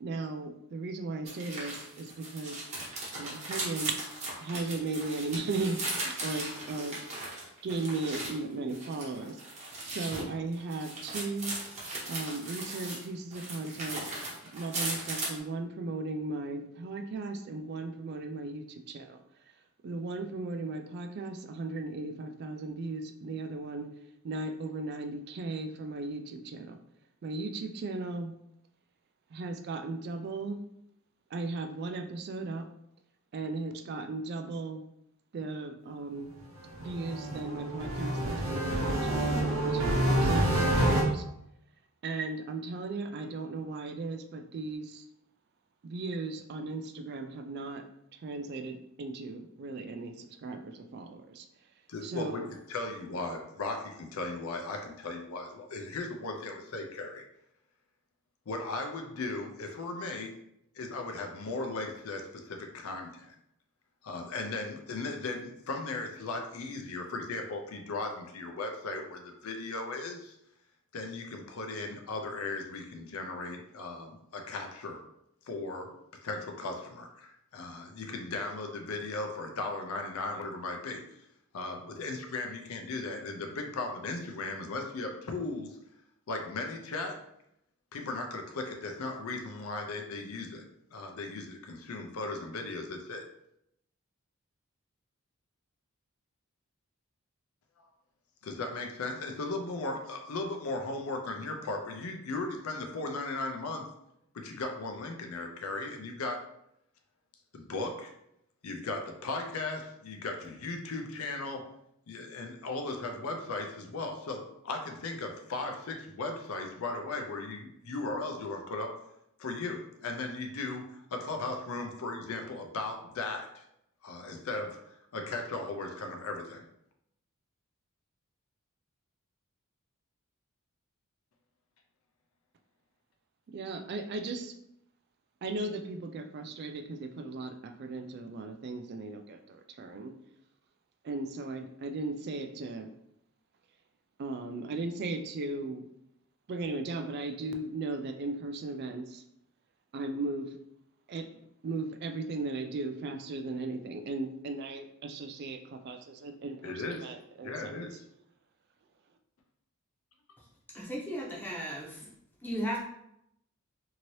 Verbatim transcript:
Now, the reason why I say this is because the opinion hasn't made me any money or, or gained me many followers. So I have two um, recent pieces of content, Love on the Spectrum, one promoting my podcast and one promoting my YouTube channel. The one promoting my podcast, one hundred eighty-five thousand views, and the other one, nine, over ninety K for my YouTube channel. My YouTube channel has gotten double, I have one episode up, and it's gotten double the um, views than my podcast. And I'm telling you, I don't know why it is, but these views on Instagram have not translated into really any subscribers or followers. This, so, well, we can tell you why. Rocky can tell you why. I can tell you why. And here's the one thing I would say, Carrie. What I would do, if it were me, is I would have more links to that specific content. Uh, and then and then, then from there, it's a lot easier. For example, if you drive them to your website where the video is, then you can put in other areas where you can generate um, a capture for potential customer. Uh, you can download the video for one dollar ninety-nine, whatever it might be. Uh, with Instagram, you can't do that. And the big problem with Instagram is unless you have tools like ManyChat, people are not going to click it. That's not the reason why they, they use it. Uh, they use it to consume photos and videos. That's it. Does that make sense? It's a little bit more, a little bit more homework on your part, but you, you already spend the four ninety-nine a month, but you got one link in there, Carrie, and you've got the book, you've got the podcast, you've got your YouTube channel, and all those have websites as well. So I can think of five, six websites right away where you U R Ls you want to put up for you, and then you do a Clubhouse room, for example, about that uh, instead of a catch-all where it's kind of everything. Yeah, I, I just, I know that people get frustrated because they put a lot of effort into a lot of things and they don't get the return. And so I, I didn't say it to, um, I didn't say it to bring anyone down, but I do know that in-person events, I move it, move everything that I do faster than anything. And, and I associate Clubhouse as an in-person event. Yeah, so it is. I think you have to have, you have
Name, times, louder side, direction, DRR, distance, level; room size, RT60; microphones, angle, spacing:
voice 1, 0.0-2.7 3.1-4.0 4.4-7.0 7.6-9.4 9.8-11.6 12.1-14.1 14.5-19.2 19.8-23.9 24.2-26.8 27.2-28.4 29.3-30.6 31.3-32.7 33.3-34.8 35.3-36.3 36.8-39.1 39.6-41.3 42.0-45.0 45.8-47.8 48.1-51.5 52.0-52.5 133.5-134.6 135.4-140.1 141.0-142.9 144.2-145.9 146.5-149.2 149.9-150.6 151.1-157.8, right 3 dB, 50° right, 7 dB, 0.3 m, -37 dB
sound 1, 1.2-8.3 8.7-13.0 13.3-15.3, right 2 dB, 30° right, 0.9 m, -38 dB
sound 2, 36.7-41.0, right 1 dB, 75° right, 0.8 m, -28 dB
voice 2, 51.9-57.2 58.5-60.4 60.7-63.3 64.0-70.4 70.9-75.0 75.5-75.9 76.2-81.0 81.5-85.8 86.3-87.2 87.9-93.3 97.8-97.9 98.4-103.9 104.3-106.4 107.5-108.1 108.6-111.6 112.1-118.9 119.4-123.6 124.0-126.7 156.6-157.1 157.4-158.0, left 3 dB, 80° left, 4 dB, 0.5 m, -37 dB
voice 3, 160.7-162.1 162.4-162.8, equal, 10° left, -5 dB, 0.7 m, -35 dB
2.8 x 2.7 x 3.0 m, 0.78 s
head